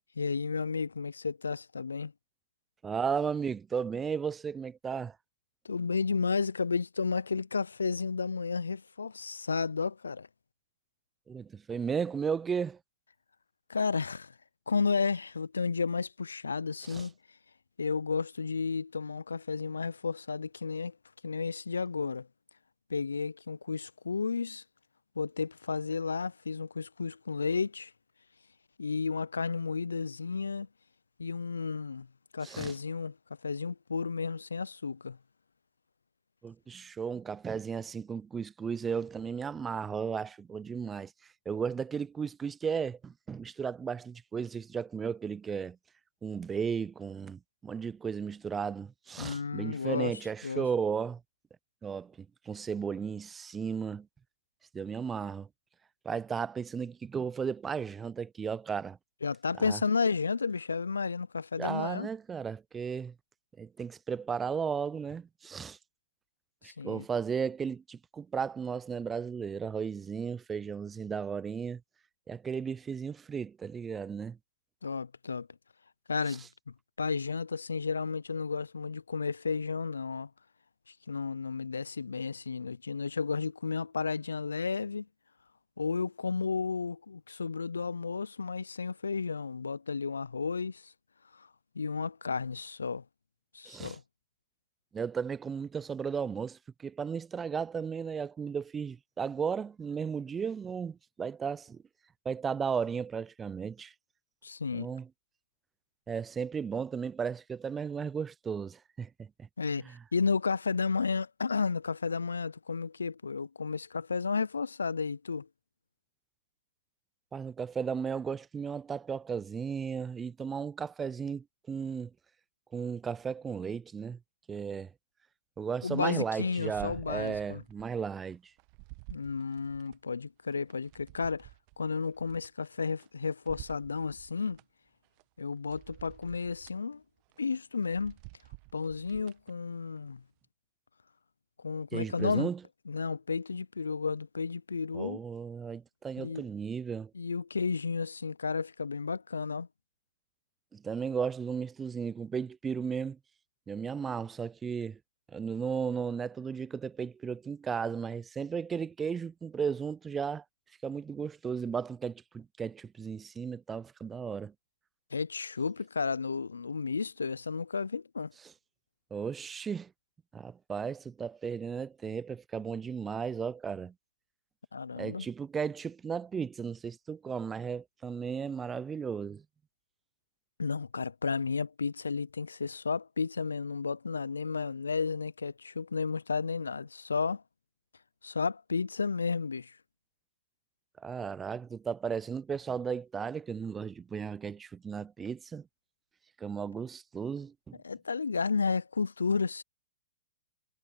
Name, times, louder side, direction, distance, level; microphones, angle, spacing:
voice 1, 0.2-2.1 5.6-10.3 13.7-14.3 14.7-17.1 17.8-20.9 21.2-22.3 22.9-24.6 25.2-27.9 28.8-30.7 31.2-32.1 32.3-33.2 33.4-35.2 49.2-50.7 59.2-62.1 66.6-67.1 74.8-75.5 76.1-76.5 77.0-80.3 81.1-85.1 85.8-90.9 91.4-91.5 91.8-93.0 93.5-94.0 104.4-104.9 109.6-115.5 125.8-127.6 129.1-131.5 131.8-134.6 135.4-137.0 137.4-138.2 138.7-140.2 141.6-142.5 142.9-145.2 146.2-146.5 147.1-149.7 165.1-168.3 174.7-175.3 180.6-187.4 188.2-189.8 197.8-199.6, left 5 dB, 85° left, 0.4 m, -32 dB
voice 2, 2.8-5.1 11.3-12.8 16.8-17.1 32.4-32.7 36.4-41.1 41.5-45.8 46.2-51.2 51.8-52.1 52.5-54.1 54.7-55.5 56.0-59.0 59.7-59.8 61.6-63.1 63.6-65.8 66.8-71.8 72.3-74.4 93.7-94.0 94.9-101.8 102.3-103.9 104.7-105.1 106.1-109.5 109.9-110.0 117.3-122.1 122.7-124.2 124.5-124.9 125.6-128.4 141.9-142.6 144.9-147.1 150.7-153.2 153.7-155.0 155.3-160.4 160.8-164.5 169.1-169.9 170.3-173.9 175.0-179.4 191.0-195.6 196.4-197.8, right 6 dB, 15° right, 0.5 m, -35 dB
sound 1, 126.7-127.9 128.3-130.0 130.5-133.1 133.4-134.6 135.2-135.3 135.7-136.8 137.3-137.5 137.8-139.5 140.0-140.1, right 28 dB, 40° right, 1.0 m, -50 dB
hypercardioid pair, 120°, 0 cm